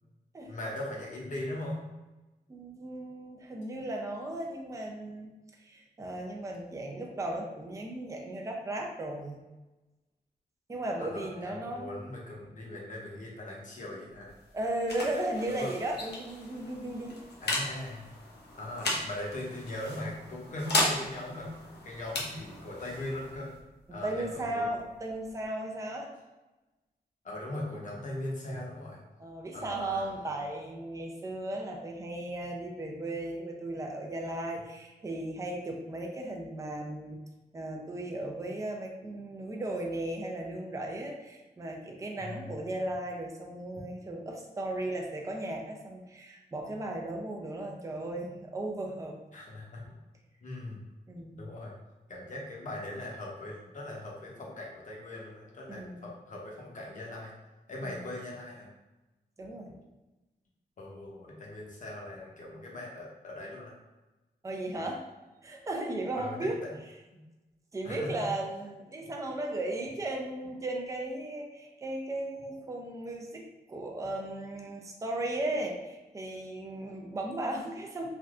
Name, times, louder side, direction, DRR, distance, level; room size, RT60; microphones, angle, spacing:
voice 1, 0.5-1.8 11.0-14.3 15.5-15.7 17.4-18.0 18.6-21.5 21.8-23.5 23.9-24.7 27.2-29.0 29.5-30.3 42.2-42.6 49.3-50.0 50.4-50.8 51.4-51.8 52.1-57.3 57.7-58.7 60.8-63.7 64.8-64.9 66.2-66.7 67.8-68.1 69.0-69.1, left 1 dB, 50° left, -3 dB, 0.8 m, -40 dB
voice 2, 2.5-5.3 5.6-9.4 10.7-11.9 14.5-17.2 23.9-26.1 29.2-37.2 37.5-49.2 51.1-51.5 55.7-56.1 57.8-58.0 59.4-59.8 64.4-65.0 65.4-66.6 67.7-73.4 73.7-78.1, right 1 dB, 20° right, 1 dB, 0.4 m, -36 dB
sound 1, 14.1-25.5, left 1 dB, 90° left, 0.7 m, -36 dB
3.3 x 2.6 x 2.4 m, 1.1 s
wide cardioid pair, 175°, 17 cm